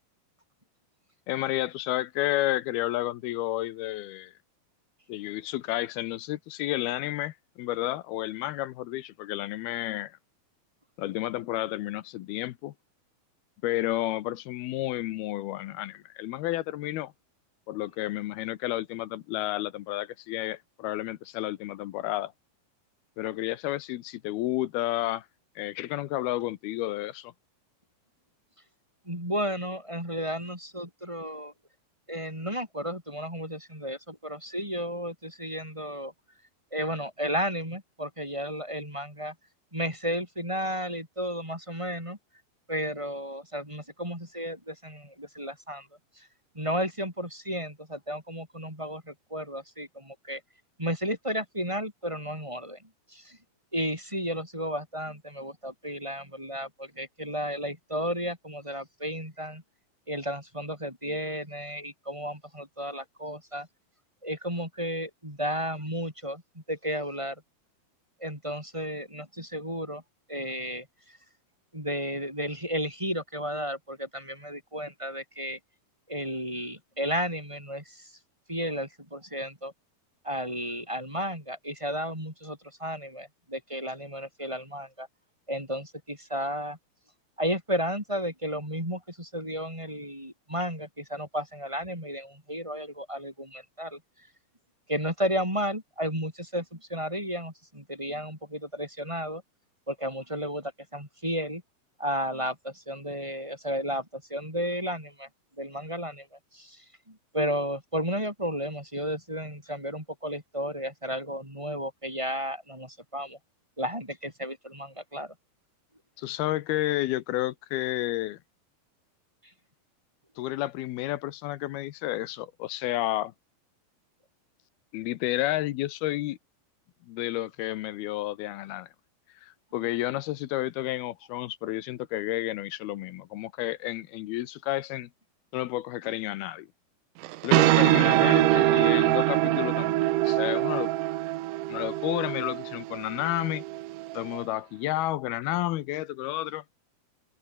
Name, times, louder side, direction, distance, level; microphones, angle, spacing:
voice 1, 1.3-4.3 5.1-10.1 11.0-12.7 13.6-17.1 17.7-22.3 23.2-25.3 25.6-27.3 116.2-118.4 120.4-123.3 124.9-126.4 127.1-128.9 129.4-135.1 135.5-136.7 137.4-140.9 141.7-143.6 144.1-146.6, left 16 dB, 85° left, 2.9 m, -31 dB
voice 2, 29.1-31.5 32.1-36.1 36.7-39.3 39.7-42.2 42.7-45.9 46.2-46.3 46.5-50.4 50.8-53.4 53.7-59.6 60.1-63.7 64.2-67.4 68.2-70.0 70.3-70.9 71.7-75.6 76.1-78.1 78.5-79.7 80.2-85.1 85.5-86.8 87.4-94.0 94.9-99.4 99.9-101.6 102.0-105.3 105.6-106.3 106.5-113.4 113.8-115.3 136.1-136.2, equal, 5° right, 7.7 m, -33 dB
sound 1, 137.2-144.4, right 16 dB, 75° right, 2.1 m, -24 dB
omnidirectional pair, 4.3 m